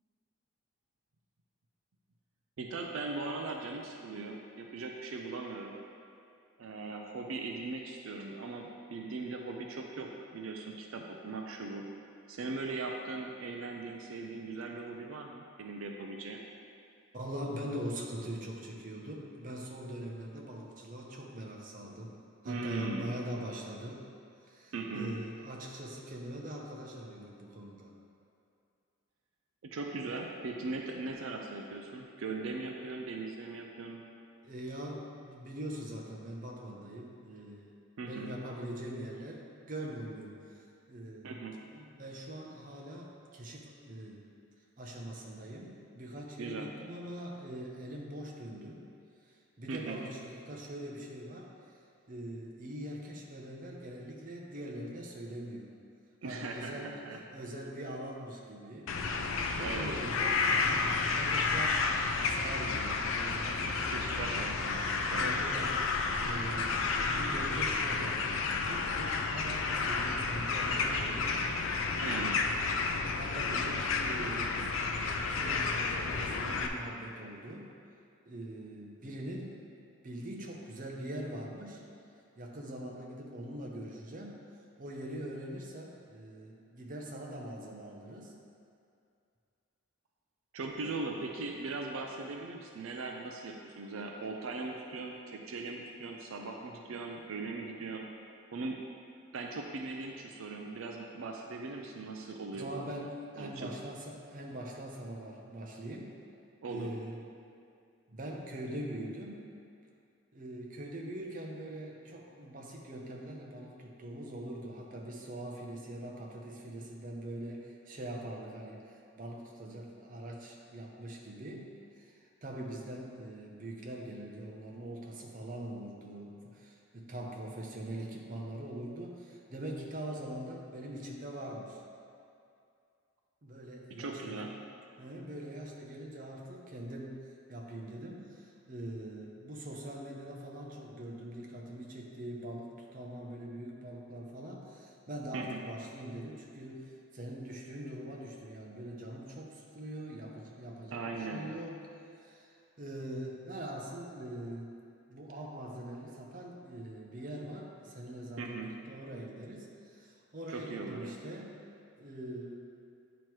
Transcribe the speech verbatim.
Mithat, ben bu aralar canım sıkılıyor. Yapacak bir şey bulamıyorum. Ee, hobi edinmek istiyorum ama bildiğim de hobi çok yok. Biliyorsun, kitap okumak şu bu. Senin böyle yaptığın, eğlendiğin, sevdiğin güzel bir hobi var mı? Benim de yapabileceğim. Vallahi ben de o sıkıntıyı çok çekiyordum. Ben son dönemlerde balıkçılığa çok merak saldım. Hatta Hmm. yapmaya da başladım. Hı hı. Ee, açıkçası kendime de arkadaş arıyorum bu konuda. E, Çok güzel. Peki ne, ne tarafta yapıyorsun? Gölde mi yapıyorsun, denizde mi yapıyorsun? Ee, ya biliyorsun zaten ben Batman'dayım. Hı Ee, benim hı. yapabileceğim yerler göl oluyor. Ee, Hı hı. ben şu an hala keşif e, aşamasındayım. Birkaç yere Güzel. gittim ama e, elim boş döndüm. Bir Hı de hı. balıkçılıkta şöyle bir şey var. Ee, iyi yer keşfedenler genellikle diğerlerine söylemiyor. Hani özel özel bir alanmış gibi. Çok eğlenceli, çok güzel. Kafanıza sarmıyor. Böyle açık keşifler yapıyorsunuz. Bence de e, bir gölde şu özelliği. Çok küçük ama istediğiniz rengi alabiliyorsunuz. Hmm. Hatta geçen e, şöyle bir enteresan bir muhabbet oldu. Ee, birinin bildiği çok güzel bir yer varmış. Yakın zamanda gidip onunla görüşeceğim. O yeri öğrenirsem e, gider sana da malzeme alırız. Çok güzel olur. Peki biraz bahsedebilir misin? Neler, nasıl yapıyorsunuz? Yani oltayla mı tutuyorsun, kepçeyle mi tutuyorsun, sabah mı gidiyorsun, öğle mi gidiyorsun? Bunun ben çok bilmediğim için soruyorum. Biraz bahsedebilir misin? Nasıl O oluyor zaman bu ben en balıkçılık? baştan sa- en baştan sana baş- başlayayım. Olur. Ee, ben köyde büyüdüm. Ee, köyde büyürken böyle çok basit yöntemlerle balık tuttuğumuz olurdu. Hatta biz soğan filesi ya da patates filesinden böyle şey yapardık, hani balık tutacak araç yapmış gibi. Tabii bizden e, büyükler gelirdi. Onların oltası falan olurdu. E, Tam profesyonel ekipmanları olurdu. Demek ki ta o zamandan benim içimde varmış. Böyle E, çok yaş da güzel. he, böyle yaş da gelince artık kendim yapayım dedim. Ee, bu sosyal medyada falan çok gördüm. Dikkatimi çekti. Balık tutanlar, böyle büyük balıklar falan. Ben de Hı artık hı. başlayayım dedim. Çünkü senin düştüğün duruma düştüm. Yani böyle canım çok sıkılıyor. Yapacak, yapacak bir şey Aynen. yok. Ee, velhasıl e, bu av malzemelerini satan e, bir yer var. Seninle Hı zaten hı. birlikte oraya gideriz. Oraya Çok iyi gittim olur. işte. Ee,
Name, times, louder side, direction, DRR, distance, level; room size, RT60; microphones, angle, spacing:
voice 1, 2.6-5.7 6.6-11.8 12.3-16.4 22.4-23.1 24.7-25.1 29.6-34.0 38.0-38.3 41.2-41.6 46.4-46.7 49.7-50.0 56.2-57.2 59.6-60.0 63.9-65.4 72.0-72.5 90.5-98.1 98.5-98.8 99.3-102.9 103.4-103.7 106.6-106.9 134.0-134.5 145.3-145.6 150.9-151.4 158.4-158.7 160.5-161.1, right 3 dB, 80° right, 2 dB, 0.5 m, -39 dB
voice 2, 17.1-22.1 22.4-24.0 24.4-27.9 34.4-37.6 38.0-41.3 41.7-44.2 44.8-48.9 49.2-51.7 52.1-55.7 56.2-58.9 59.5-64.2 65.1-65.8 66.2-66.8 67.1-68.3 68.5-71.5 71.8-72.0 73.2-74.5 75.2-77.7 78.2-79.6 80.0-81.8 82.4-84.4 84.8-88.3 102.5-106.1 106.7-107.2 108.1-109.5 110.3-131.8 133.4-134.5 135.0-137.2 137.5-151.8 152.1-154.7 155.1-161.6 162.0-162.6, right 1 dB, 40° right, -1 dB, 0.7 m, -43 dB
sound 1, 58.9-76.7, left 4 dB, 75° left, 0.4 m, -31 dB
8.9 x 3.1 x 4.5 m, 2.4 s
head